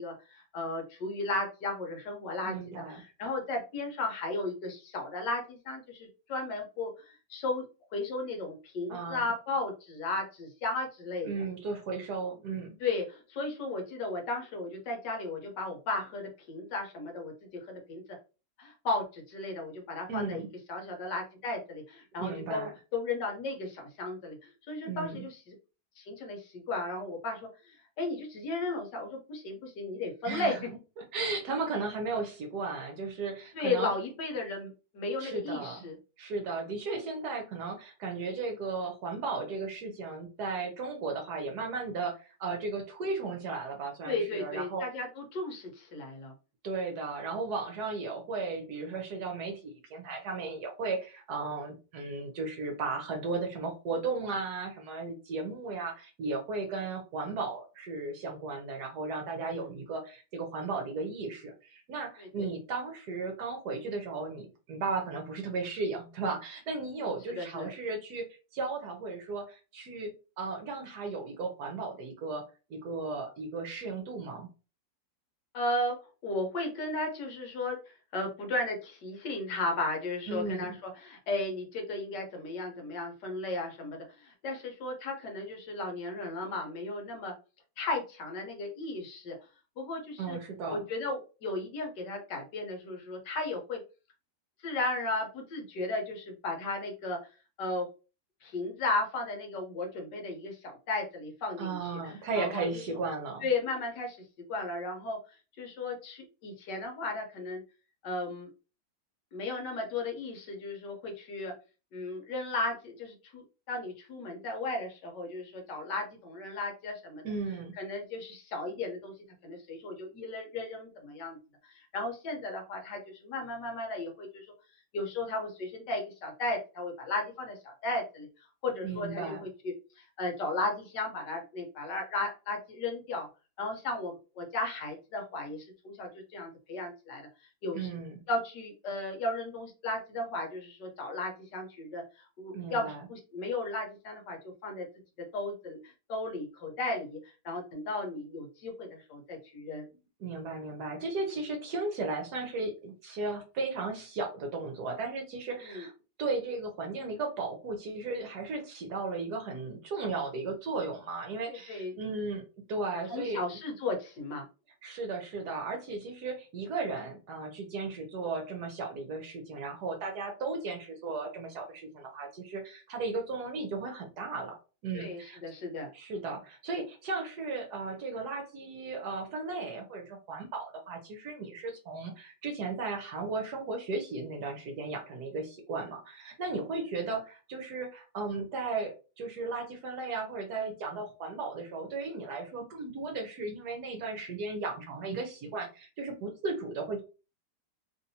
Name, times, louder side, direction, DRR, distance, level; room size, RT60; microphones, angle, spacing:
voice 1, 0.0-7.6 7.9-11.4 12.8-18.0 18.6-20.4 20.7-25.5 26.0-30.6 33.5-36.0 44.0-46.3 59.6-59.7 62.2-62.5 67.0-67.7 75.5-76.0 76.2-87.3 87.8-89.4 89.8-90.4 90.7-93.8 94.6-97.2 97.6-97.9 98.4-103.0 103.4-104.2 104.5-105.2 105.6-107.6 108.0-108.5 109.3-111.5 111.9-117.3 117.8-119.1 119.4-121.4 121.6-124.5 124.9-133.3 133.6-137.3 137.6-137.9 138.3-144.9 145.2-149.9 155.6-155.8 161.5-161.9 163.1-164.4 174.9-175.9, left 2 dB, 70° left, 2 dB, 1.5 m, -35 dB
voice 2, 2.5-3.0 8.9-9.3 11.2-12.8 20.1-20.5 22.2-22.7 24.8-25.3 30.2-30.6 31.1-33.9 35.2-35.8 36.2-44.8 46.6-70.1 70.4-72.4 72.7-74.5 80.3-80.8 90.2-90.8 101.6-103.5 117.2-117.8 128.8-129.4 137.7-138.2 142.5-143.1 150.2-155.9 156.2-162.4 162.7-163.4 164.8-174.6 174.8-175.4 175.9-197.0, right 3 dB, 65° right, 2 dB, 1.3 m, -35 dB
3.4 x 2.6 x 2.7 m, 0.32 s
omnidirectional pair, 2.0 m